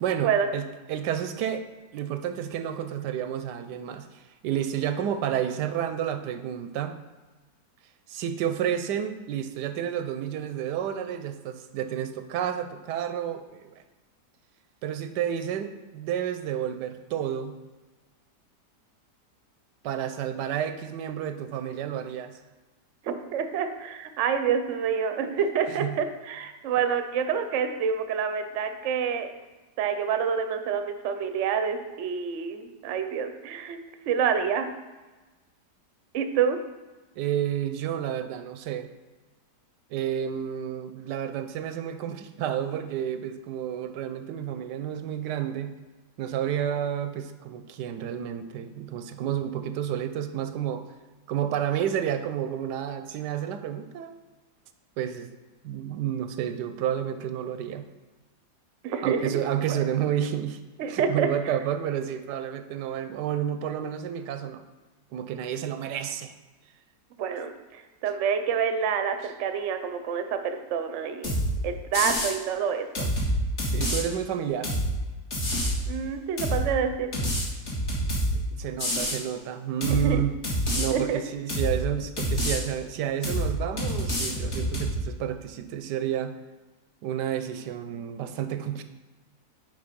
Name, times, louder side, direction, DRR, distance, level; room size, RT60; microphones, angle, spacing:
voice 1, 0.0-1.7 1.9-7.0 8.1-13.7 14.8-17.6 19.8-22.4 25.7-26.0 37.2-38.9 39.9-45.7 46.2-50.9 51.3-54.2 55.0-55.3 55.6-57.9 59.0-60.6 60.9-64.6 65.1-66.3 73.6-74.7 78.3-80.3 80.7-86.3 87.0-88.8, right 10 dB, 85° right, 10 dB, 1.2 m, -30 dB
voice 2, 23.0-29.3 29.8-33.8 34.1-34.7 36.1-36.6 58.8-59.2 59.7-59.8 60.8-61.5 67.2-73.1 75.9-77.1 79.9-80.2 80.9-81.2, right 7 dB, 60° right, 8 dB, 0.8 m, -27 dB
sound 1, 71.2-71.5 71.9-72.3 72.9-74.0 74.6-74.9 75.3-75.8 76.4-76.6 77.1-78.4 78.8-79.2 79.8-80.1 80.4-80.9 81.5-81.8 82.2-82.6 83.2-83.5 83.8-84.9, equal, 40° left, 2.1 m, -27 dB
9.6 x 3.9 x 5.1 m, 1.2 s
omnidirectional pair, 1.8 m